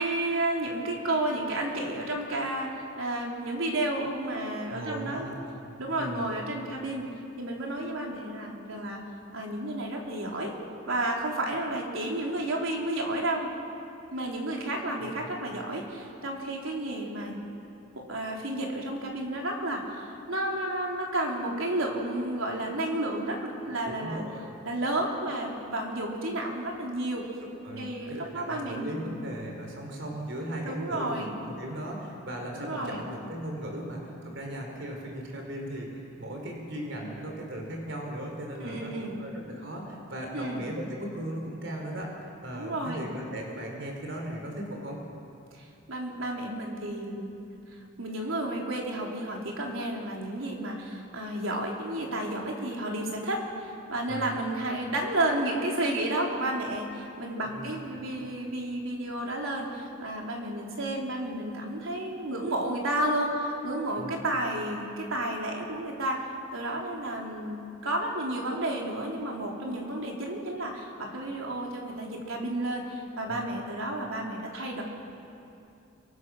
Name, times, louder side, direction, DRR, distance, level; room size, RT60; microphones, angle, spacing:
voice 1, 0.0-5.3 5.8-7.1 7.4-9.0 9.3-10.5 10.8-13.5 14.1-17.4 18.1-24.2 24.6-27.2 27.8-29.1 30.6-31.4 32.5-33.1 38.6-39.2 40.3-40.7 42.5-43.1 45.5-47.4 47.7-66.2 66.5-74.8, right 1 dB, 80° right, -1 dB, 3.9 m, -31 dB
voice 2, 4.7-5.3 6.0-6.3 15.0-15.3 23.9-24.6 27.4-45.0 54.1-54.4 54.8-55.0 57.4-57.7 64.0-64.1 73.3-73.5, right 1 dB, 60° right, 1 dB, 4.1 m, -37 dB
27.0 x 24.0 x 6.4 m, 2.7 s
head